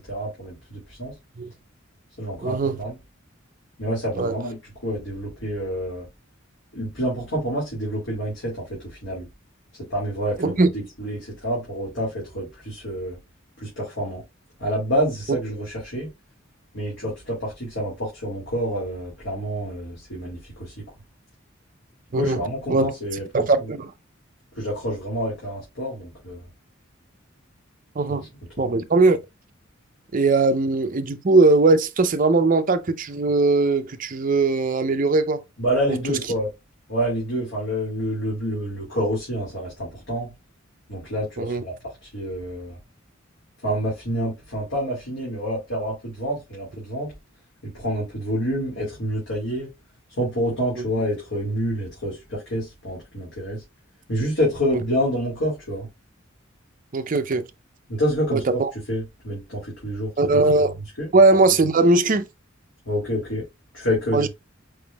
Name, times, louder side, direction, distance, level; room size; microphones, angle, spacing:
voice 1, 0.1-1.1 2.2-2.9 3.8-4.6 4.8-6.1 6.7-9.3 9.9-13.2 13.6-14.2 14.6-16.1 16.7-20.7 22.1-23.2 24.6-26.4 28.1-28.3 28.6-28.7 35.6-36.5 36.9-40.3 40.9-41.7 42.0-42.8 43.6-47.1 47.6-49.7 50.2-53.6 54.1-55.9 57.9-58.4 58.9-60.4 61.0-61.1 62.9-63.4 63.7-64.3, equal, 65° left, 2.2 m, -27 dB
voice 2, 2.4-2.8 4.2-4.3 10.4-10.7 15.3-15.4 22.1-22.4 22.7-22.9 23.3-23.9 28.0-28.2 28.6-29.2 30.1-35.4 36.1-36.2 41.4-41.6 50.8-50.9 56.9-57.5 58.3-58.7 60.2-60.7 61.1-62.2 64.1-64.3, right 3 dB, 40° right, 0.5 m, -19 dB
5.0 x 3.5 x 2.2 m
head